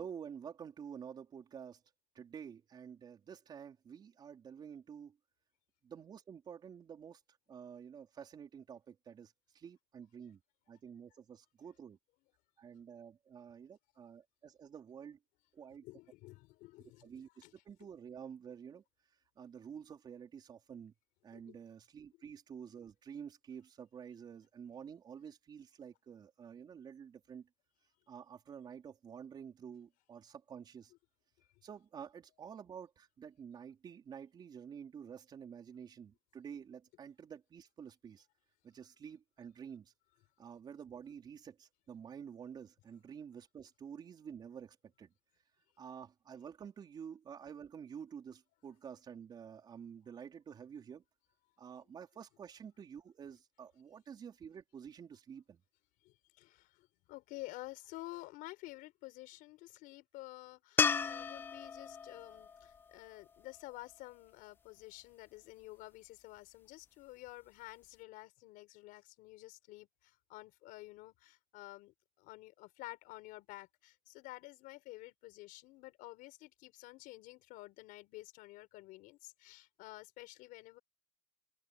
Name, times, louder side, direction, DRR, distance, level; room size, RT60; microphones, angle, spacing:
voice 1, 0.0-1.8 2.1-5.2 5.8-7.2 7.5-10.4 10.7-12.0 12.6-15.2 15.5-15.8 17.0-18.8 19.4-20.9 21.2-27.5 28.1-30.9 31.6-38.3 38.6-39.9 40.4-45.1 45.8-51.0 51.6-55.6, right 7 dB, 25° right, 4.3 m, -50 dB
voice 2, 15.8-17.1 17.4-17.5 21.3-21.6 31.4-31.5 56.0-80.8, left 19 dB, 50° left, 5.0 m, -51 dB
sound 1, 60.8-64.0 67.3-67.4, left 6 dB, 10° left, 0.3 m, -35 dB
open air
cardioid pair, 165°, 18 cm